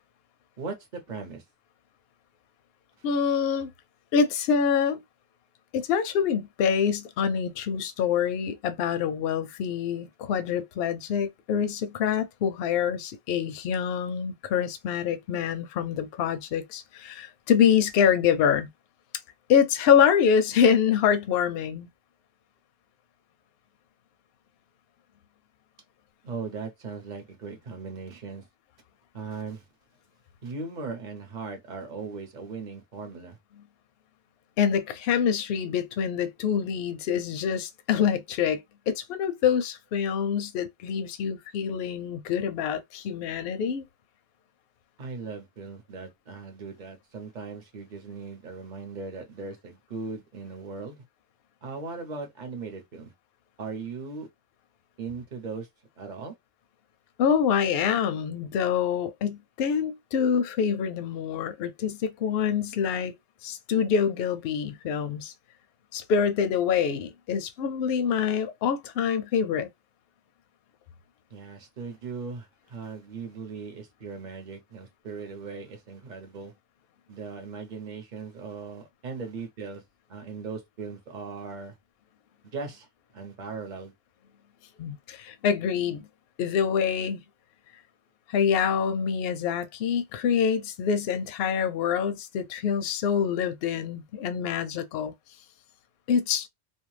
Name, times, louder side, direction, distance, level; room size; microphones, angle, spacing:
voice 1, 0.6-1.4 26.2-28.5 29.1-29.7 30.4-33.4 45.0-51.0 51.6-53.1 53.6-54.3 55.0-55.7 56.0-56.3 71.3-76.5 77.1-79.8 80.1-81.8 82.4-82.9 83.1-83.9, right 4 dB, 40° right, 0.9 m, -38 dB
voice 2, 3.0-3.7 4.1-5.0 5.7-18.7 19.5-21.9 34.6-43.8 57.2-63.1 63.4-65.3 65.9-69.7 84.8-86.1 86.4-87.2 88.3-95.1 96.1-96.5, left 7 dB, 65° left, 0.7 m, -25 dB
2.5 x 2.2 x 3.1 m
omnidirectional pair, 1.3 m